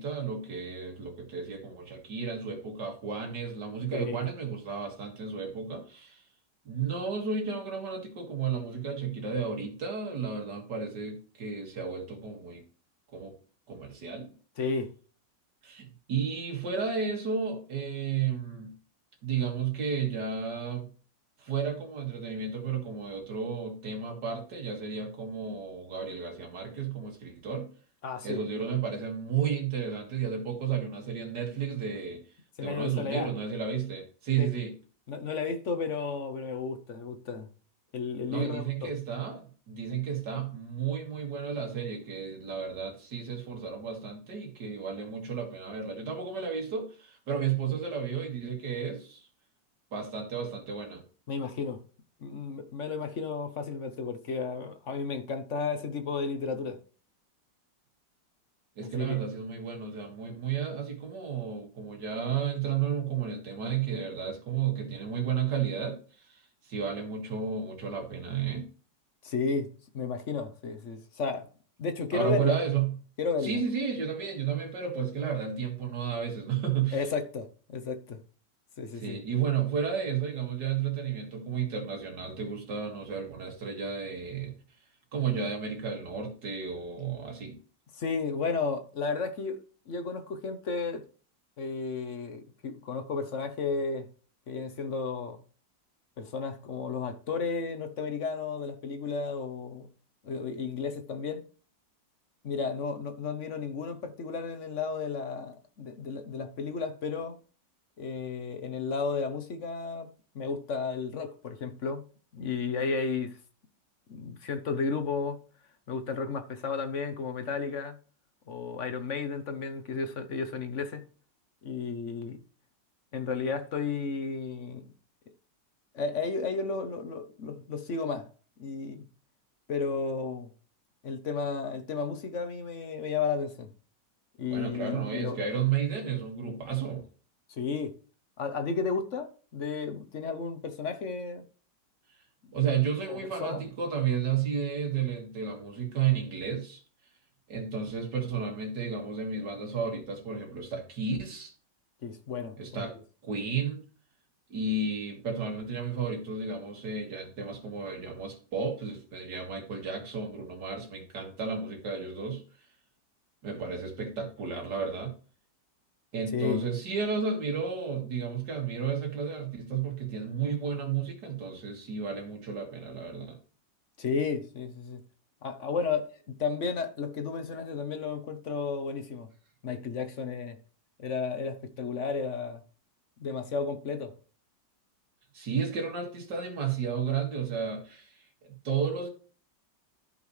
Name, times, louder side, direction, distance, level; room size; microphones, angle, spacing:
voice 1, 0.0-6.2 6.7-12.6 13.1-13.4 13.7-14.3 15.6-18.7 19.2-20.9 21.4-27.7 28.2-32.2 32.6-34.7 38.3-49.3 49.9-51.0 58.8-68.7 72.1-73.0 73.4-77.1 78.9-84.6 85.1-87.6 134.5-137.0 142.5-146.8 147.5-151.5 152.6-152.9 153.2-153.8 154.5-162.4 163.4-165.1 166.1-173.4 185.3-189.1, right 6 dB, 65° right, 2.5 m, -32 dB
voice 2, 14.6-14.9 28.0-28.4 32.6-33.3 34.4-34.5 35.1-37.5 37.9-38.9 51.3-51.8 52.2-56.8 58.9-59.2 69.2-69.7 69.9-71.5 71.8-72.6 73.2-73.6 76.9-78.2 78.8-79.2 88.0-91.0 91.6-94.1 94.5-95.4 96.2-99.9 100.2-101.4 102.4-107.4 108.0-112.0 112.3-113.3 114.1-115.4 115.9-118.0 118.5-121.0 121.6-122.4 123.1-124.9 125.9-128.3 128.6-129.1 129.7-130.5 131.0-133.7 134.4-135.4 137.5-138.0 138.4-141.4 142.4-142.5 143.1-143.6 152.0-152.9 166.3-166.6 174.0-175.0 175.4-179.3 179.6-180.6 181.0-182.6 183.2-184.1, left 5 dB, 50° left, 1.0 m, -33 dB
13.5 x 5.6 x 3.2 m
omnidirectional pair, 2.0 m